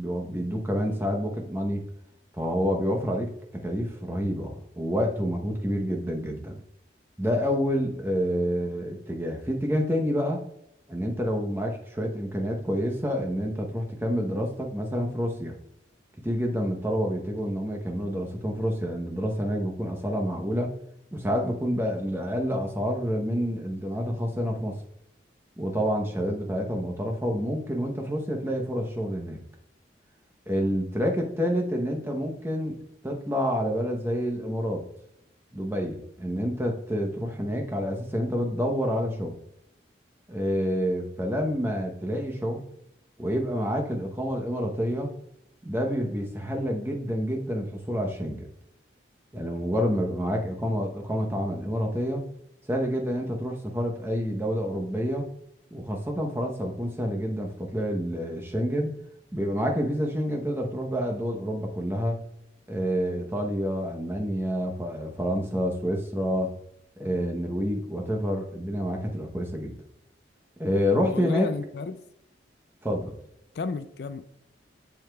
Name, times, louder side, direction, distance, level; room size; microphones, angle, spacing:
voice 1, 0.0-1.8 2.3-6.6 7.2-10.4 10.9-15.6 16.2-20.7 21.1-24.7 25.6-29.4 30.5-32.8 33.0-34.8 35.5-39.4 40.3-42.7 43.2-45.1 45.6-48.5 49.3-52.2 52.7-55.3 55.7-58.9 59.3-62.2 62.7-66.5 67.0-69.7 70.6-71.5 72.8-73.2, equal, 10° right, 0.8 m, -28 dB
voice 2, 71.1-72.0 73.6-74.2, left 4 dB, 60° left, 0.4 m, -32 dB
7.7 x 7.1 x 2.3 m
head